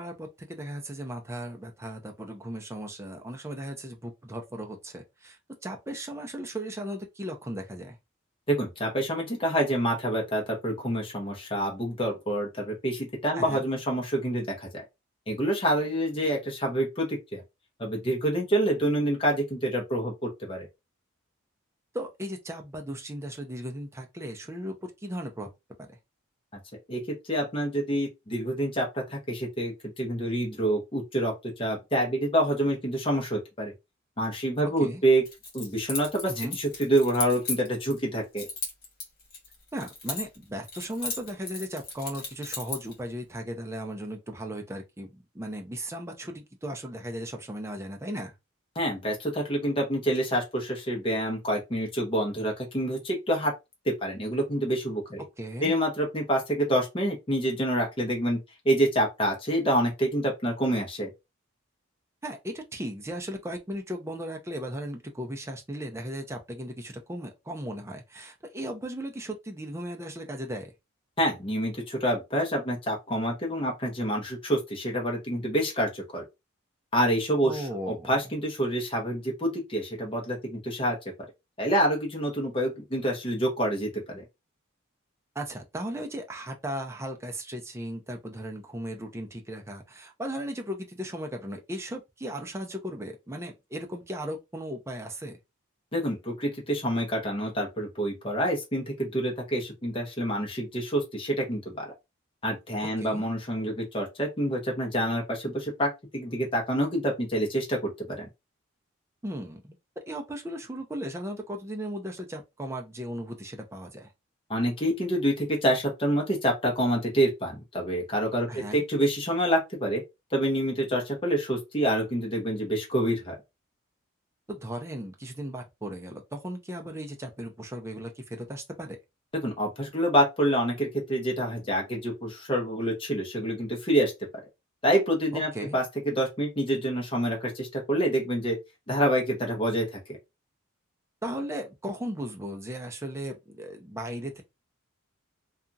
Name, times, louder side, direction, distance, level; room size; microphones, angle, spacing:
voice 1, 0.0-8.0 13.4-13.6 21.9-25.5 25.8-25.9 34.8-35.0 36.3-36.6 39.7-48.3 55.4-55.7 62.2-70.7 77.4-78.1 85.3-95.3 103.0-103.2 109.2-109.7 110.1-114.1 118.5-118.8 124.5-129.0 135.3-135.8 141.2-144.4, equal, 15° right, 0.5 m, -36 dB
voice 2, 8.5-14.8 15.3-17.4 17.8-20.1 20.4-20.7 26.9-27.0 27.3-33.7 34.2-35.2 35.5-38.5 48.7-53.5 53.8-55.2 55.6-58.4 58.6-61.1 71.2-76.2 76.9-81.0 81.6-84.2 95.9-101.9 102.4-108.3 114.5-120.0 120.3-123.3 129.4-134.1 134.8-138.6 138.9-140.0, right 1 dB, 25° left, 0.7 m, -27 dB
Keys jangling, 35.3-38.0 38.4-40.4 40.7-42.9, left 3 dB, 45° left, 1.2 m, -35 dB
2.8 x 2.3 x 2.5 m
head